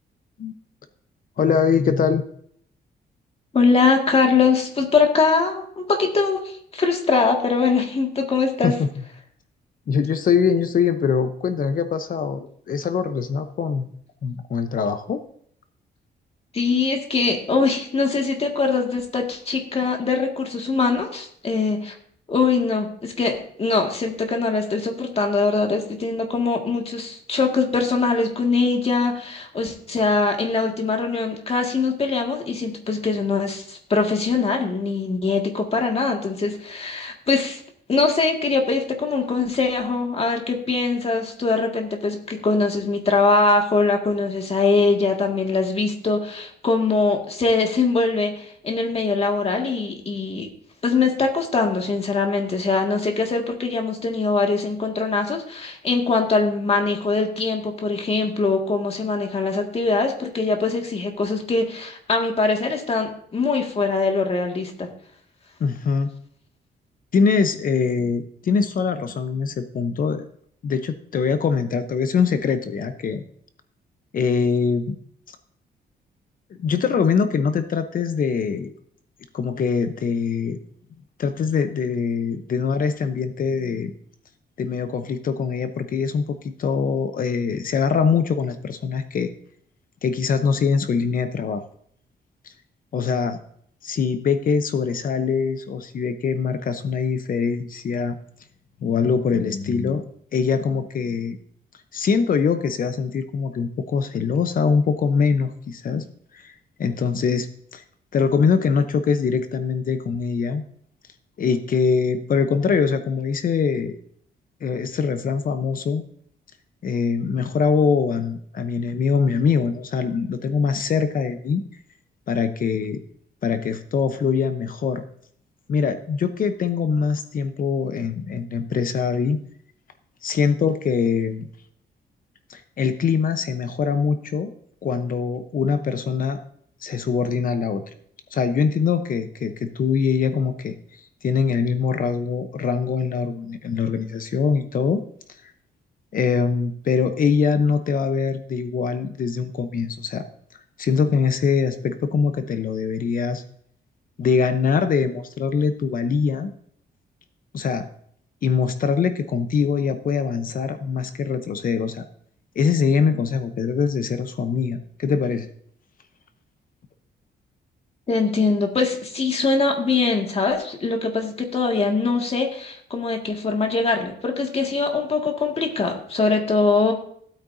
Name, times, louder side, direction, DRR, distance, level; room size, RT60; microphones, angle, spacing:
voice 1, 1.4-2.2 8.6-8.9 9.9-13.9 14.2-15.2 65.6-66.1 67.1-70.2 70.6-73.2 74.1-75.0 75.3-75.4 76.6-78.7 79.3-80.6 81.2-83.9 84.6-89.3 90.0-91.6 92.9-93.4 93.8-98.2 98.8-100.0 100.3-101.4 101.9-106.0 106.3-106.5 106.8-107.8 108.1-110.6 111.4-114.0 114.6-116.0 116.8-121.6 122.3-123.0 123.4-125.0 125.7-129.4 130.2-131.5 132.5-134.5 134.8-136.4 136.8-137.8 138.3-145.0 146.1-150.2 150.8-153.4 154.2-156.5 157.5-157.8 158.4-162.0 162.6-165.5, left 6 dB, 50° left, 9 dB, 0.8 m, -23 dB
voice 2, 3.5-8.7 16.5-21.9 22.3-37.6 37.9-50.5 50.8-64.9 168.1-176.9, left 4 dB, 35° left, 2 dB, 2.0 m, -22 dB
15.5 x 8.7 x 2.7 m, 0.63 s
cardioid pair, 130°, 18 cm